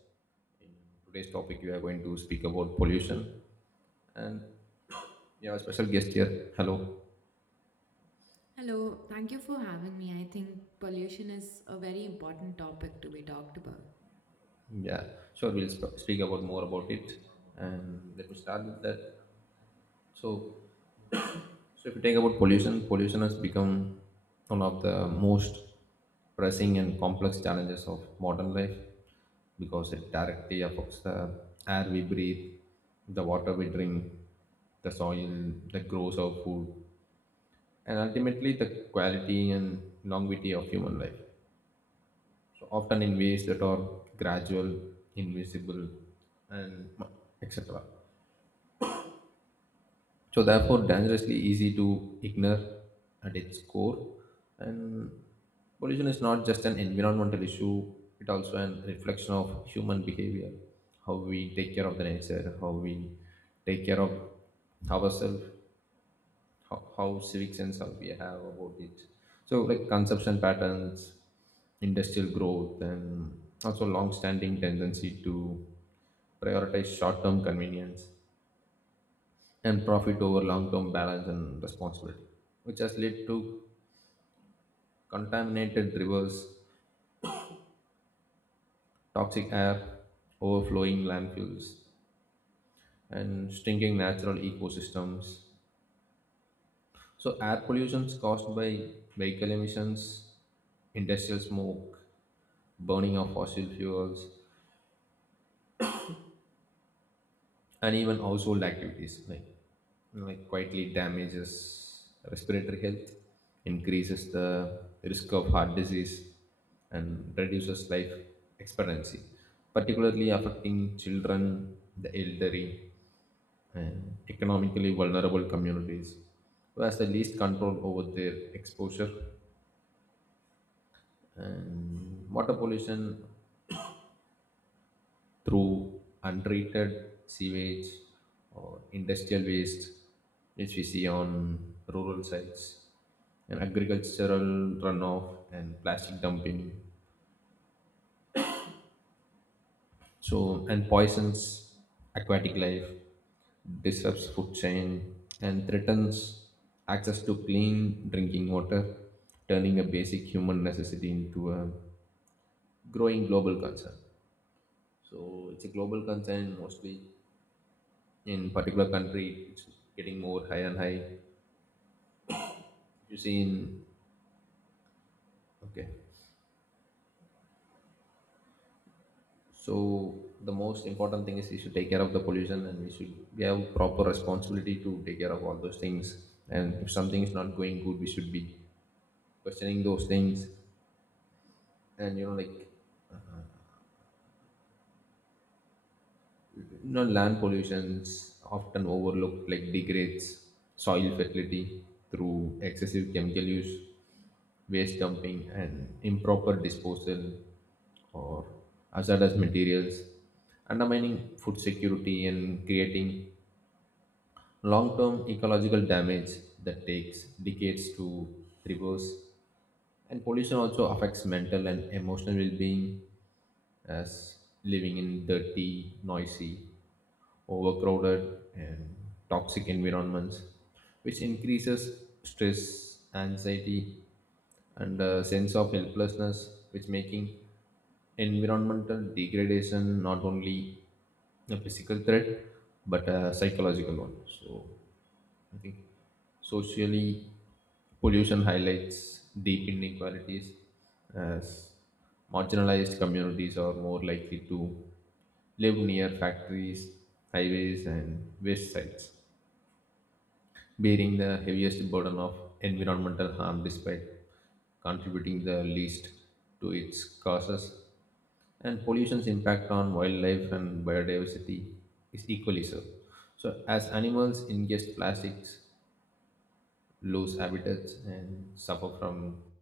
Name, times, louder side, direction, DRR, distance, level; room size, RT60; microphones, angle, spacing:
voice 1, 1.1-3.3 4.1-4.4 4.9-5.1 5.4-6.8 14.7-15.1 15.4-17.0 17.6-19.0 20.2-20.5 21.1-21.5 21.8-23.9 24.5-25.5 26.4-28.7 29.6-31.3 31.7-32.4 33.1-34.0 34.8-36.7 37.9-41.1 42.6-44.8 45.2-45.9 46.5-47.1 47.5-47.8 48.8-49.1 50.3-52.6 53.2-53.4 53.7-54.0 54.6-55.1 55.8-57.8 58.3-60.5 61.0-63.1 63.7-64.2 64.8-65.4 66.7-68.9 69.5-71.1 71.8-73.4 73.6-75.6 76.4-77.9 79.6-82.1 82.7-83.5 85.1-86.4 87.2-87.6 89.1-89.8 90.4-91.7 93.1-95.4 97.0-98.9 99.2-100.2 100.9-101.8 102.8-104.3 105.8-106.2 107.8-109.4 110.1-113.0 113.6-114.7 115.0-116.2 116.9-118.1 118.8-119.1 119.7-121.6 122.0-122.7 123.7-126.1 126.8-128.4 128.8-129.1 131.4-133.2 133.7-133.9 135.5-135.8 136.2-136.9 137.3-138.0 138.5-139.7 140.6-142.7 143.5-145.2 145.5-146.7 148.3-148.7 150.2-151.6 152.3-152.9 153.6-155.0 155.4-156.3 156.9-158.9 159.5-161.8 162.8-163.9 165.1-167.0 168.3-169.4 170.0-171.0 172.3-172.6 173.1-173.7 175.8-175.9 179.6-186.1 186.5-188.5 189.4-190.4 192.0-192.5 193.1-193.4 196.5-200.4 200.8-201.7 202.1-203.8 204.7-207.3 208.1-208.4 208.9-210.0 210.7-213.2 214.6-218.3 218.6-219.1 220.1-222.9 223.9-224.3 224.6-226.6 227.5-230.4 231.0-231.9 232.4-233.8 234.8-236.5 236.7-237.3 238.2-240.6 241.5-242.2 242.9-244.7 245.6-245.7 246.4-247.2 248.0-250.5 251.1-251.7 252.3-254.7 255.6-256.9 257.3-259.1 260.8-262.3 262.6-264.0 264.8-266.0 266.6-267.7 268.6-271.7 272.1-275.6 277.0-279.4, equal, 10° right, 4 dB, 3.1 m, -31 dB
voice 2, 8.6-13.8 16.3-16.4 16.8-17.1 17.4-17.5 18.4-18.5, right 1 dB, 80° right, 6 dB, 3.7 m, -40 dB
25.0 x 22.5 x 8.2 m, 0.64 s
head